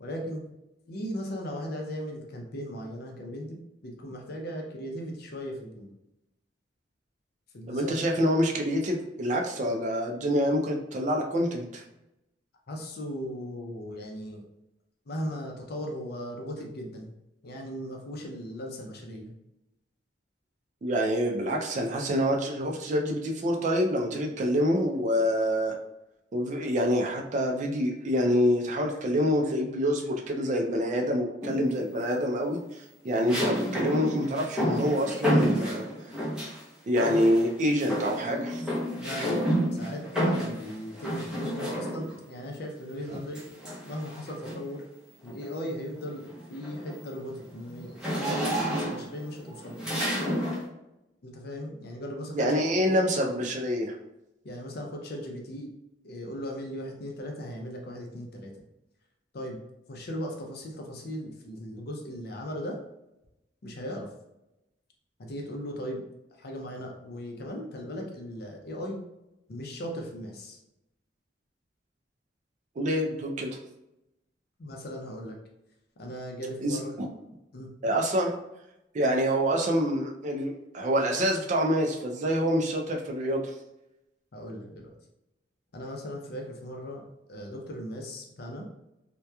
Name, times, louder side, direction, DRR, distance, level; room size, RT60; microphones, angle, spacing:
voice 1, 0.0-0.5 0.9-5.9 7.5-8.1 12.7-14.4 15.1-17.1 17.4-19.3 33.2-33.3 39.0-39.4 39.7-43.4 43.9-44.9 45.2-49.8 51.2-53.0 54.4-55.7 56.0-58.5 59.3-59.6 59.9-62.8 63.6-64.1 65.2-66.0 66.4-69.0 69.5-70.6 74.6-75.4 76.0-76.9 77.5-77.7 84.3-84.9 85.7-87.0 87.3-88.7, equal, 55° left, 1 dB, 0.5 m, -38 dB
voice 2, 7.7-11.8 20.8-25.8 26.3-35.9 36.9-38.6 52.3-54.0 72.8-73.6 76.6-77.1 77.8-78.3 78.9-83.5, equal, 40° right, 1 dB, 0.4 m, -26 dB
sound 1, 31.4-31.9 33.3-36.6 37.0-37.5 37.8-42.2 43.4-44.7 45.3-45.5 45.9-50.7, equal, 5° right, 0.6 m, -30 dB
2.8 x 2.2 x 2.2 m, 0.91 s
head